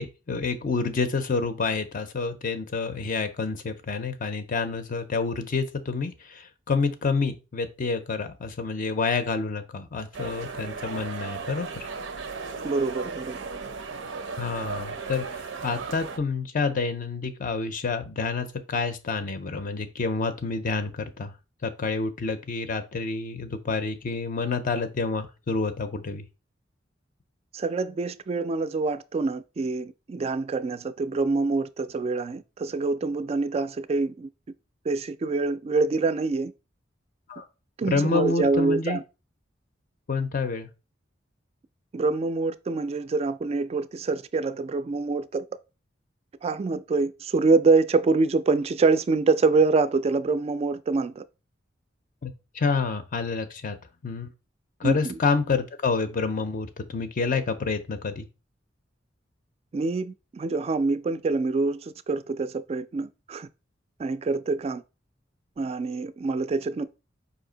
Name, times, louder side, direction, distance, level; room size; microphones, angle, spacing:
voice 1, 0.0-11.9 14.4-21.3 21.6-26.3 37.3-37.5 37.9-39.0 40.1-40.7 52.2-53.8 54.0-54.3 54.8-58.3, left 4 dB, 45° left, 0.5 m, -28 dB
sound 1, 10.1-16.2, right 4 dB, 90° right, 0.6 m, -36 dB
voice 2, 12.6-13.4 27.5-34.3 34.9-36.5 37.8-39.0 41.9-45.4 46.4-51.2 54.8-55.2 59.7-63.5 64.0-64.8 65.6-66.9, right 3 dB, 35° right, 0.3 m, -25 dB
4.9 x 2.7 x 3.8 m
head